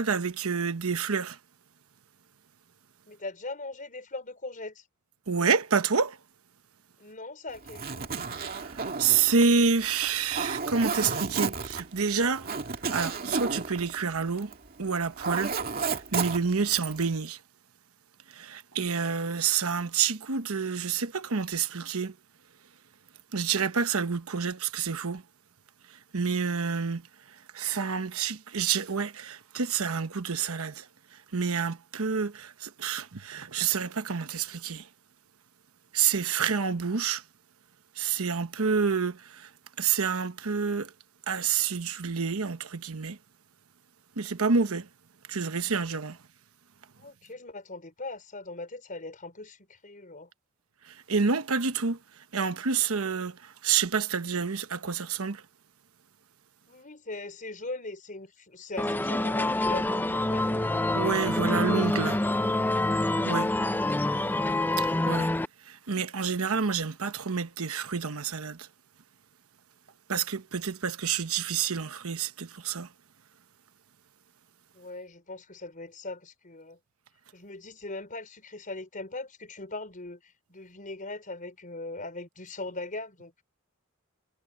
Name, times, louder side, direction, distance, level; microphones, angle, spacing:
voice 1, 0.0-1.4 5.3-6.2 8.3-12.5 12.9-14.5 14.8-15.5 15.8-17.4 18.3-22.1 23.3-25.2 26.1-27.0 27.5-30.9 31.3-34.9 35.9-37.2 38.0-39.5 39.8-40.9 41.3-43.2 44.2-44.9 45.3-46.2 50.9-52.0 52.3-55.4 60.9-62.2 63.2-63.5 64.8-65.3 65.7-68.7 70.1-72.9, right 5 dB, 75° right, 1.1 m, -28 dB
voice 2, 3.1-4.8 7.0-8.1 47.0-50.3 56.7-60.9 74.7-76.8 77.3-83.4, left 2 dB, 40° left, 5.0 m, -40 dB
Zipper (clothing), 7.5-14.7 14.9-17.1, right 4 dB, 45° right, 2.2 m, -32 dB
sound 1, 58.8-65.5, left 1 dB, 10° left, 0.5 m, -26 dB
head